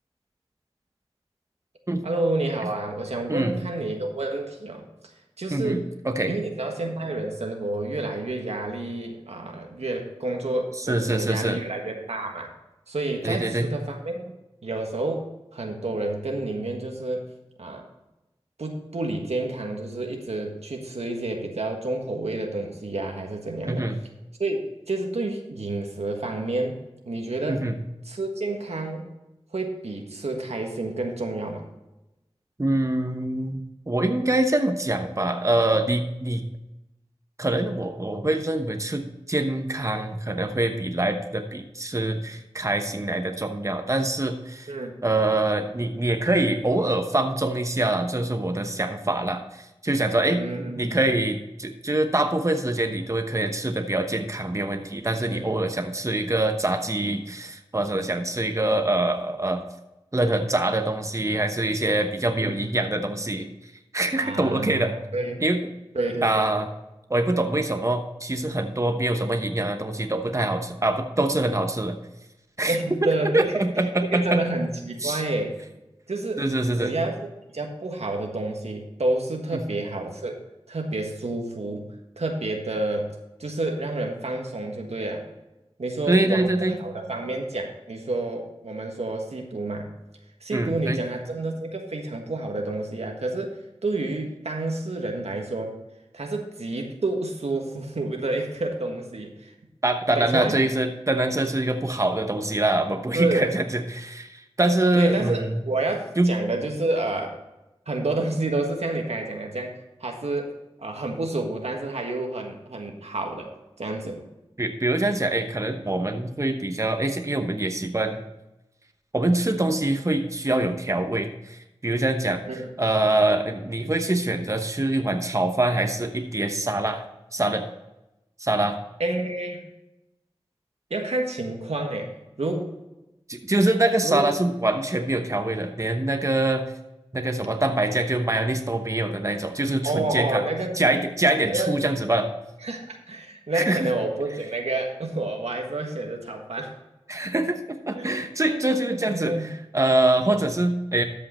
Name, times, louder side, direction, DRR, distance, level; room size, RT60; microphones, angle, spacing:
voice 1, 2.0-4.8 5.4-5.8 6.3-12.5 12.9-14.2 14.6-17.3 17.6-17.8 18.6-23.9 24.4-26.8 27.1-27.7 28.0-29.1 29.5-31.6 44.7-44.9 50.3-51.1 55.3-55.5 62.4-62.6 64.2-64.9 65.1-65.4 65.9-66.5 72.7-73.6 74.1-75.6 76.1-76.4 76.8-80.3 80.7-81.9 82.2-83.1 83.4-85.3 85.8-89.9 90.4-93.6 93.8-95.8 96.1-99.5 100.1-100.6 103.1-103.5 104.9-107.3 107.9-109.7 110.0-110.5 110.8-113.5 113.8-114.2 122.4-122.6 129.0-129.6 130.9-132.1 132.4-132.7 134.0-134.2 139.8-140.7 141.5-141.7 142.6-146.7 147.9-149.5, right 2 dB, 85° right, 2 dB, 1.5 m, -29 dB
voice 2, 5.5-6.3 10.8-11.6 13.2-13.7 23.7-24.0 27.5-27.7 32.6-36.4 37.4-44.7 45.0-50.4 50.8-59.6 60.1-63.5 63.9-64.9 65.4-65.6 66.2-66.7 67.1-72.0 72.6-72.8 73.0-74.5 75.0-75.2 76.4-76.9 79.5-79.6 86.1-86.8 90.5-91.0 99.8-105.5 106.2-106.3 114.6-118.2 119.1-122.4 122.8-127.0 127.3-127.7 128.4-128.8 133.3-136.7 137.1-140.4 140.7-142.3 143.5-143.9 147.1-149.3 149.7-151.0, right 1 dB, 30° right, 6 dB, 1.0 m, -24 dB
13.0 x 5.7 x 4.3 m, 0.95 s
wide cardioid pair, 45°, 11 cm